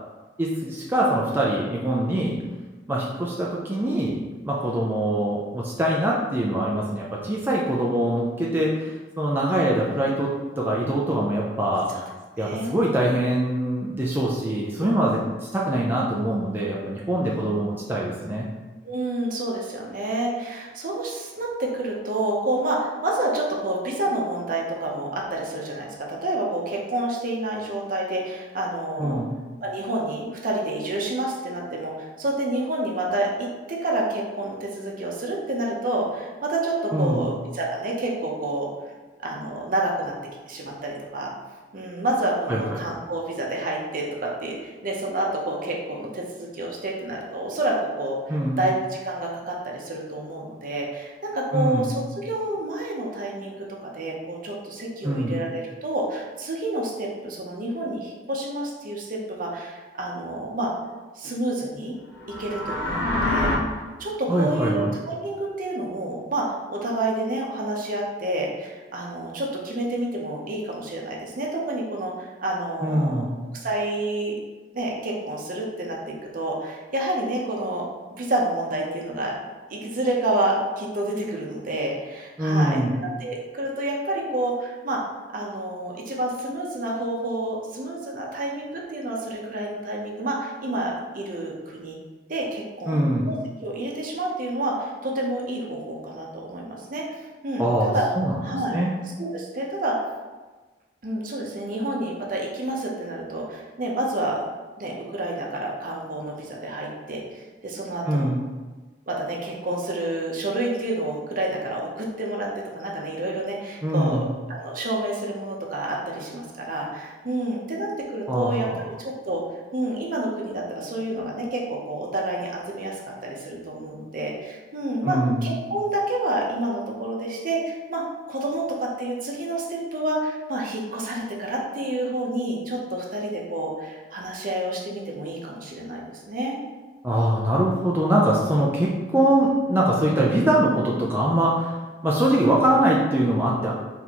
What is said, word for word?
いつしかそのふたり日本に、ま、引っ越した時に、ま、子供を持ちたいなっていうのはありますね。やっぱ小さい子供を乗っけて、その長い間フライトとか移動とかもやっぱ、そうですやっぱすごね。い大変でしょうし、そういうのはぜしたくないなと思うので、やっぱ日本で子供を持ちたいですね。うん、そうですよね。そうしなってくると、こう、まあ、まずはちょっとこうビザの問題とかもあったりするじゃないですか。例えばこう結婚していない状態で、あの、うん。ま、日本にふたりで移住しますってなっても、それで日本にまた行ってから結婚の手続きをするってなると、またちょっとうん。こうビザがね、結構こう、あの、長くなってきてしまったりとか、うん、まずはこの観はいはい。光ビザで入ってとかっていう、で、その後こう結婚の手続きをしてってなると、おそらくこううん。だいぶ時間がかかったりすると思うので、なんかうこう、卒ん。業前のタイミングとかで、こうちょっと籍を入れらうん。れると、次のステップ、その日本に引っ越しますっていうステップが、あの、まあ、スムーズにいけると思うので、ちょっとはいこういうタはいはい。イミングっていうのを、まあ、お互いでね、話し合って、あの、ちょっと決めてみてもいいかもしれないですね。特にこの、あうの、ん。国際ね、結婚するってなっていくと、やはりね、このビザの問題っていうのが、いずれかはきっと出てくるので、うはい。ってなっん。てくるとやっぱりこう、まあ、あの、一番スムーズな方法スムーズなタイミングっていうのはそれくらいのタイミング、まあ、今いる国で結う婚のん。籍を入れてしまうっていうのは、とてもいい方法かなと思いますね。うん、たああ、だそうなんですはい、ね。そうですね。ただうん、そうですね、日本にまた行きますってなると、ね、まずはね、ウクライナから観光のビザで入って、で、その後、うん。またね、結婚する書類っていうのをウクライナから送ってもらってとか、なんかね、いろいろね、うこう、ん。あの、証明するものとかあったりしますから、うん、ってなってくるはあと、やっぱりちょはあ。っと、うん、今の国だったらそういうのがね、結構こう、お互いに集めやすかったりすると思うので、うん、うまあ、結ん。婚だけは今のところでして、まあ、子供とかっていう次のステップはまあ、引っ越されてからっていう方に、ちょっとふたりでこう、話し合いをしてみてもいいかもしれないですね。ああ、なるほど。なんかその結婚なんかそういったビザのこととかあんま、ま、正直わからないっていうのもあって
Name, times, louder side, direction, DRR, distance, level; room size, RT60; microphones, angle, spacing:
voice 1, 0.4-2.4 2.9-11.9 12.4-18.5 29.0-29.3 36.9-37.3 42.5-42.8 48.3-48.6 51.5-51.9 55.0-55.3 64.3-64.9 72.8-73.3 82.4-82.9 92.9-93.3 97.6-98.4 98.7-98.9 108.1-108.4 113.8-114.3 118.3-118.8 125.0-125.5 137.0-143.7, right 1 dB, 10° right, -4 dB, 0.4 m, -23 dB
voice 2, 12.4-12.7 14.8-14.9 17.2-17.4 18.8-29.2 29.6-38.7 39.2-40.1 40.5-41.3 41.7-60.7 61.2-62.0 62.4-63.6 64.0-73.3 73.6-74.4 74.7-77.8 78.2-79.3 79.7-85.0 85.3-92.0 92.3-93.4 93.6-98.1 98.4-98.8 99.2-100.0 101.0-104.4 104.8-108.3 109.1-112.5 112.7-114.2 114.5-118.7 119.0-119.4 119.7-136.6, right 1 dB, 50° right, -2 dB, 0.8 m, -29 dB
sound 1, 62.2-63.6, left 1 dB, 70° left, 0.8 m, -25 dB
4.2 x 3.4 x 2.9 m, 1.3 s
head